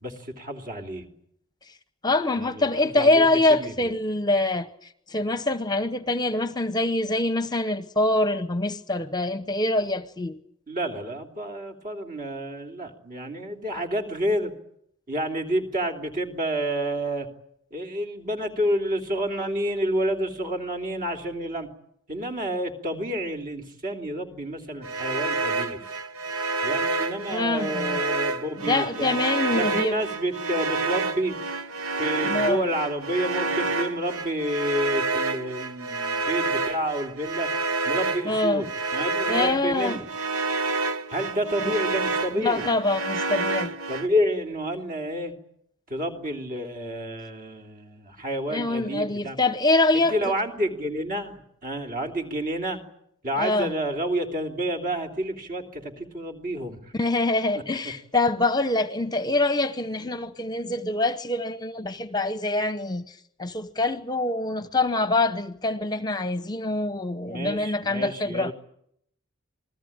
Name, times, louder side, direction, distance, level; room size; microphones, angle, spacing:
voice 1, 0.0-1.1 2.3-3.9 10.7-14.5 15.1-17.3 17.7-21.7 22.1-25.9 26.6-29.2 29.5-31.4 31.9-37.5 37.8-40.1 41.1-42.7 43.9-45.3 45.9-49.4 49.9-52.8 53.2-56.9 57.5-57.6 67.2-68.5, equal, 40° right, 3.3 m, -29 dB
voice 2, 2.0-10.4 27.3-28.0 28.6-30.0 32.3-32.6 38.3-38.6 39.3-40.0 42.4-43.7 48.5-50.1 53.4-53.7 56.9-68.5, left 2 dB, 20° left, 0.9 m, -25 dB
sound 1, 24.8-44.1, right 3 dB, 75° right, 1.1 m, -29 dB
28.0 x 20.5 x 8.7 m
head